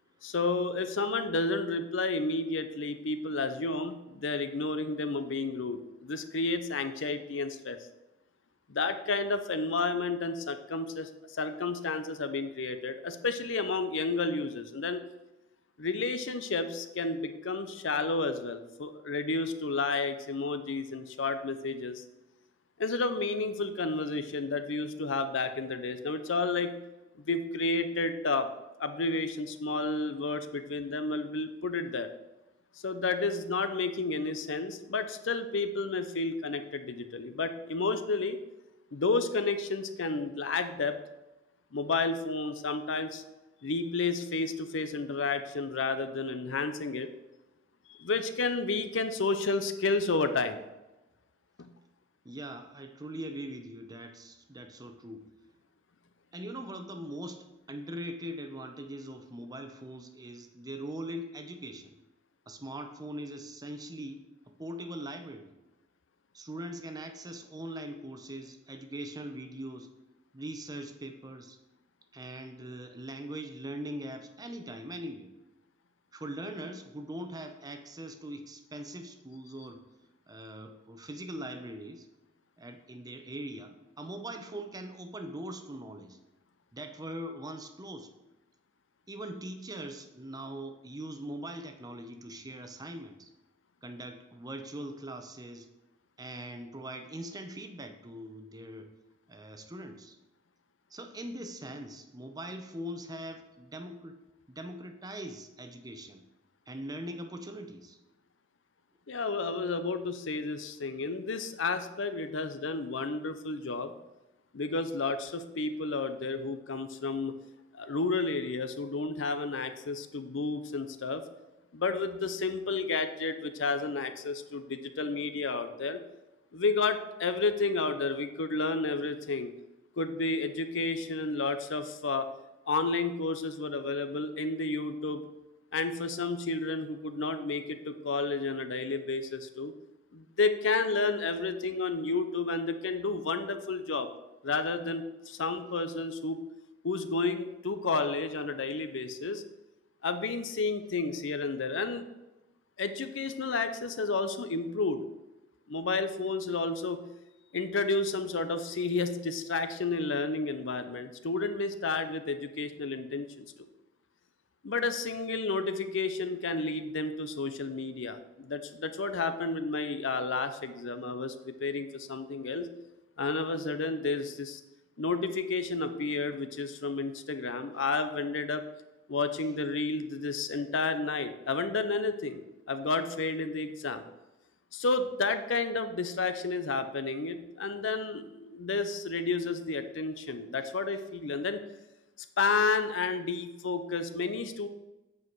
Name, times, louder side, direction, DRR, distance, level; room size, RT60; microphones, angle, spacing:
voice 1, 0.2-7.8 8.7-15.0 15.8-22.0 22.8-26.7 27.1-28.5 28.8-32.1 32.8-38.4 38.9-41.0 41.7-43.2 43.6-47.1 47.9-50.6 51.6-51.7 109.1-113.9 114.5-117.3 117.7-121.2 121.7-126.0 126.5-129.5 130.0-132.3 132.7-135.2 135.7-139.7 140.1-144.1 144.4-146.4 146.8-149.4 150.0-152.0 152.8-155.0 155.7-157.0 157.5-163.7 164.6-172.7 173.2-174.6 175.0-178.6 179.1-182.4 182.7-184.0 184.7-191.6 192.4-194.7, left 3 dB, 75° left, 10 dB, 0.7 m, -31 dB
voice 2, 52.2-55.3 56.3-61.9 62.5-65.5 66.3-69.9 70.3-71.6 72.1-75.3 76.1-79.8 80.3-82.1 82.6-86.2 86.7-88.1 89.1-93.3 93.8-95.7 96.2-98.9 99.3-100.2 100.9-104.1 104.5-106.2 106.7-108.0, right 1 dB, 20° right, 7 dB, 0.8 m, -41 dB
8.5 x 4.9 x 4.6 m, 1.0 s
head